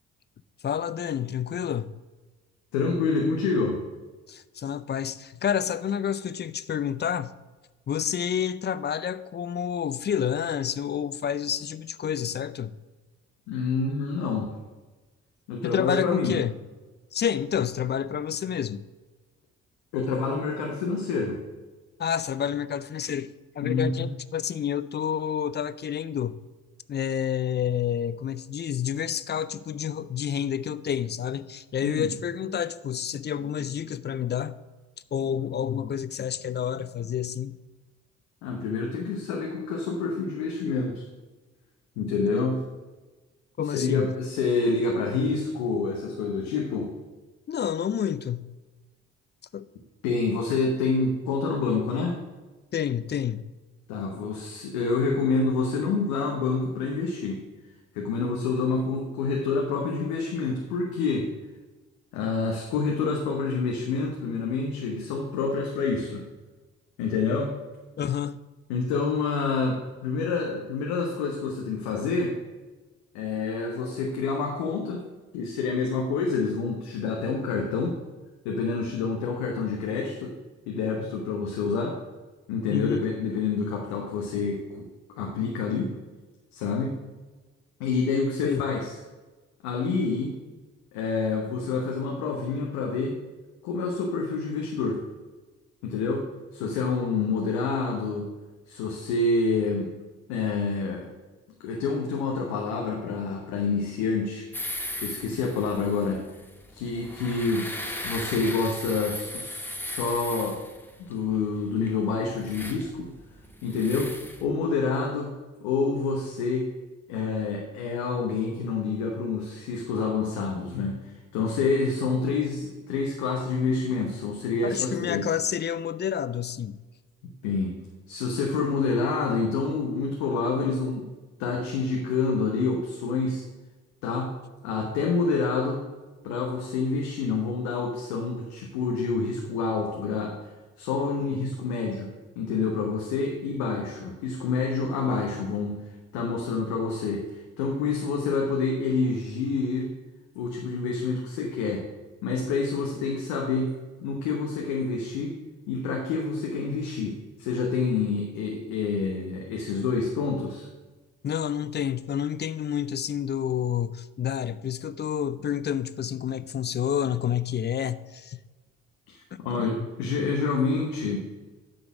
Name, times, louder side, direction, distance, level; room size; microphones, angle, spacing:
voice 1, 0.6-1.9 4.3-7.3 7.9-12.7 15.6-16.5 17.1-18.8 22.0-23.3 23.6-26.4 26.9-34.6 35.1-37.6 43.6-44.1 47.5-48.5 49.5-49.7 52.7-53.4 68.0-68.4 82.7-83.1 88.4-88.6 124.6-126.8 130.2-130.4 161.2-168.4 169.6-169.7, left 9 dB, 30° left, 0.4 m, -29 dB
voice 2, 2.7-3.8 13.5-14.5 15.5-16.4 19.9-21.4 23.6-24.1 31.8-32.1 38.4-41.0 42.0-42.6 43.6-46.9 50.0-52.2 53.9-57.4 57.9-61.3 62.1-66.2 67.0-67.5 68.7-72.3 73.1-75.0 75.3-78.0 78.4-80.3 80.7-82.0 82.5-84.9 85.2-85.9 86.5-87.0 87.8-88.9 89.6-90.3 90.9-93.2 93.6-95.0 95.8-96.3 96.5-98.3 98.7-99.9 100.3-101.1 101.6-104.7 105.0-106.2 106.7-107.7 108.0-110.6 111.1-113.1 113.6-114.1 114.4-115.3 115.6-116.7 117.1-125.3 127.4-127.7 128.1-131.1 131.4-133.4 134.0-134.3 134.6-135.8 136.2-140.5 140.8-142.1 142.4-145.8 146.1-149.9 150.3-151.9 152.2-153.7 154.0-155.3 155.7-160.7 169.1-171.2, left 4 dB, 80° left, 1.0 m, -27 dB
sound 1, 104.5-114.4, left 1 dB, 5° left, 1.2 m, -38 dB
8.7 x 4.0 x 6.1 m
hypercardioid pair, 45°, 35 cm